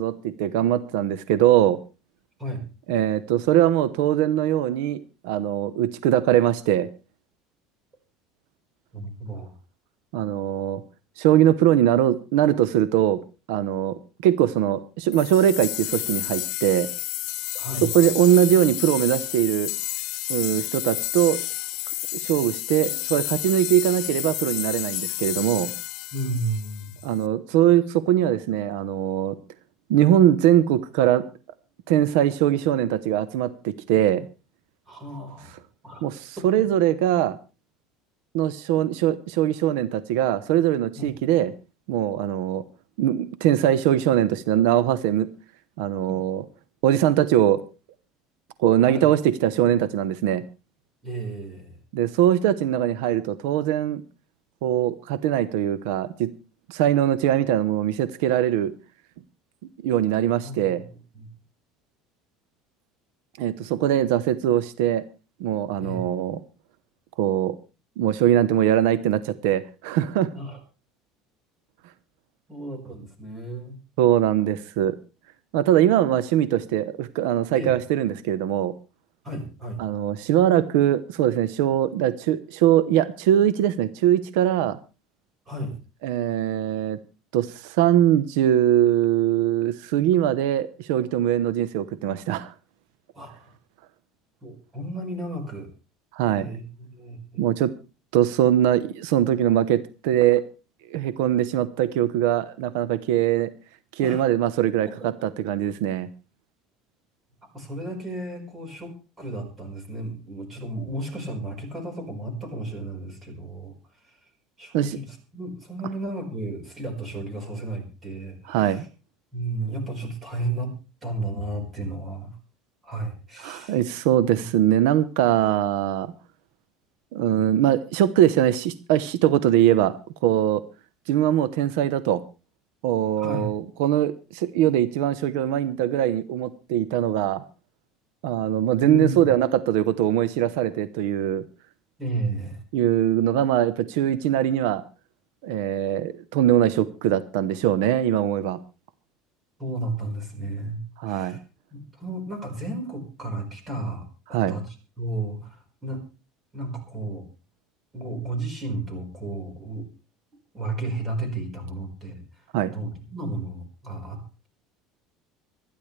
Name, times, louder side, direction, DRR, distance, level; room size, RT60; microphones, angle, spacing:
voice 1, 0.0-1.8 2.9-6.9 10.1-10.8 11.2-13.2 13.5-14.0 14.2-16.9 17.9-19.7 20.3-21.4 22.1-25.7 27.0-29.3 29.9-31.2 31.9-34.2 36.0-37.4 38.3-41.5 41.9-42.6 43.0-45.3 45.8-46.4 46.8-47.6 48.6-50.4 51.9-54.0 54.6-56.3 56.7-58.7 59.8-60.8 63.4-65.0 65.4-66.4 67.2-67.6 68.0-70.3 74.0-75.0 75.5-78.7 79.8-84.8 86.0-87.0 87.3-92.5 96.1-96.5 97.4-97.7 98.1-100.4 100.9-103.5 104.0-104.9 105.2-106.1 114.7-115.0 118.5-118.8 123.4-126.1 127.1-129.9 130.2-130.6 131.1-132.2 132.8-137.4 138.2-141.4 142.7-144.8 145.4-148.6 151.0-151.4 154.3-154.5 162.5-162.7, right 11 dB, 85° right, 14 dB, 1.0 m, -21 dB
voice 2, 8.9-9.5 17.6-17.9 26.1-27.0 34.9-35.6 35.8-36.0 36.5-36.8 41.0-41.1 48.8-49.1 51.0-51.8 60.4-61.3 65.8-66.2 70.3-70.6 72.5-73.8 77.5-77.7 79.2-79.8 85.5-85.8 93.1-93.5 94.4-95.7 96.3-97.4 104.0-104.3 104.8-105.1 107.5-113.7 114.0-114.3 114.6-118.9 119.3-120.7 121.0-122.4 122.8-123.8 124.3-124.5 133.2-133.5 138.8-139.3 142.0-142.6 149.6-151.4 151.7-156.0 156.5-157.2 157.9-159.9 160.5-162.4 162.7-164.5, right 2 dB, 15° right, 4 dB, 4.7 m, -33 dB
sound 1, 15.1-27.1, left 18 dB, 60° left, 1.1 m, -30 dB
25.5 x 10.5 x 3.3 m, 0.33 s
cardioid pair, 170°, 0 cm